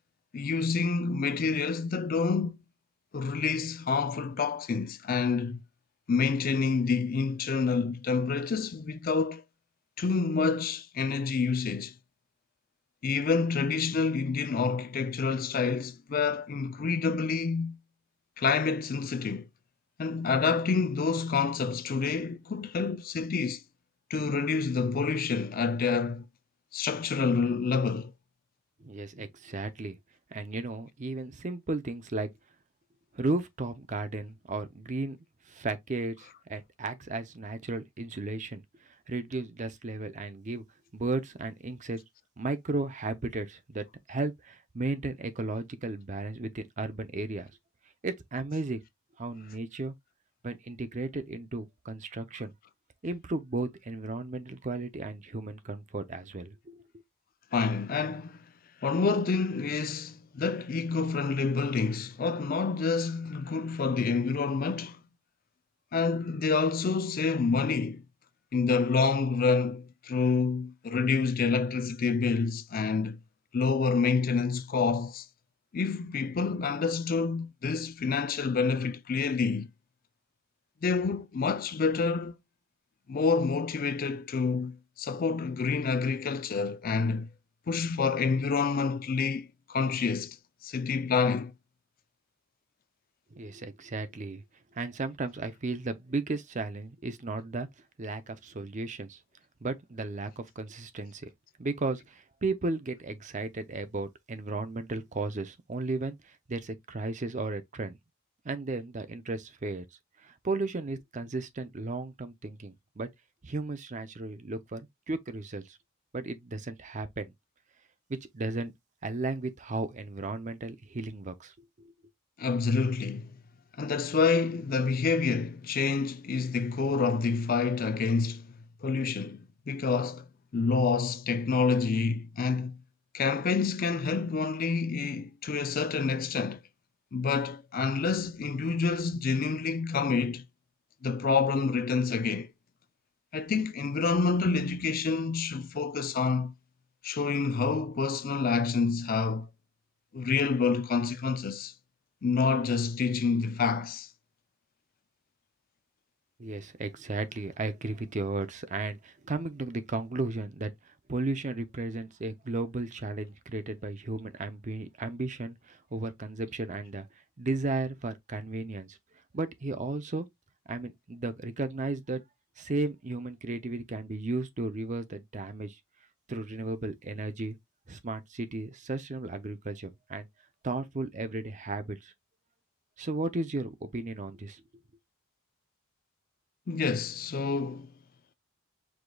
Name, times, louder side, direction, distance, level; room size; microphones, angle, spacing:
voice 1, 0.3-2.6 3.1-5.6 6.1-9.4 10.0-11.9 13.0-17.8 18.4-19.5 20.0-23.6 24.1-26.3 26.7-28.1 57.5-58.5 58.8-65.0 65.9-68.0 68.5-73.2 73.5-75.3 75.7-79.7 80.8-82.3 83.1-87.3 87.7-90.4 90.6-91.5 122.4-123.4 123.8-128.5 128.8-130.2 130.5-132.8 133.1-136.6 137.1-140.4 141.0-142.5 143.3-146.5 147.0-149.5 150.1-151.7 152.2-154.1 186.7-187.9, left 5 dB, 40° left, 0.4 m, -28 dB
voice 2, 28.8-30.0 30.3-32.3 33.1-35.2 35.5-40.6 40.9-42.0 42.4-47.5 48.0-48.8 49.2-49.9 50.4-52.5 53.0-56.8 93.3-94.4 94.7-97.7 98.0-99.2 99.6-101.3 101.6-108.0 108.4-109.8 110.2-113.1 113.4-115.8 116.1-117.3 118.1-118.7 119.0-121.9 156.4-167.1 167.4-169.0 169.3-170.3 170.7-172.2 172.6-175.8 176.3-177.6 177.9-180.3 180.6-182.1 183.0-184.6, right 2 dB, 35° right, 0.5 m, -34 dB
4.9 x 3.8 x 2.3 m
head